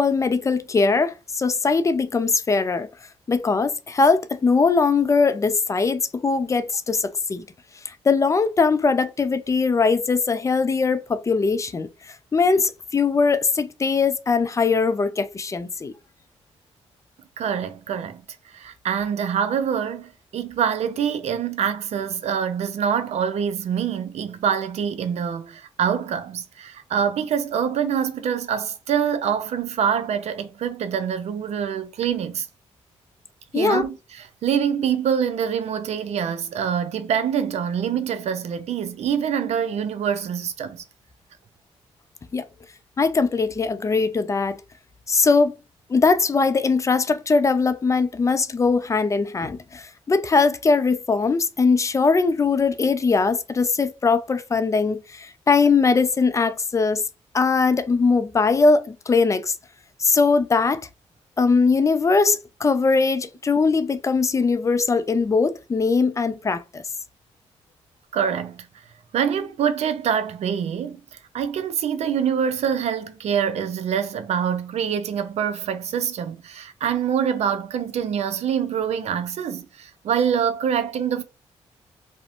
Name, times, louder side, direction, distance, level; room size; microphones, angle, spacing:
voice 1, 0.0-2.9 3.3-7.4 7.8-11.9 12.3-15.9 33.5-33.9 42.3-42.4 43.0-44.6 45.1-45.6 45.9-57.0 57.3-59.5 60.0-60.8 61.4-66.8, left 4 dB, 25° left, 0.4 m, -20 dB
voice 2, 17.4-18.2 18.5-32.5 33.5-34.0 34.4-40.8 68.1-68.6 69.1-71.0 71.3-81.2, right 8 dB, 70° right, 0.4 m, -25 dB
2.5 x 2.1 x 2.8 m
cardioid pair, 70°, 12 cm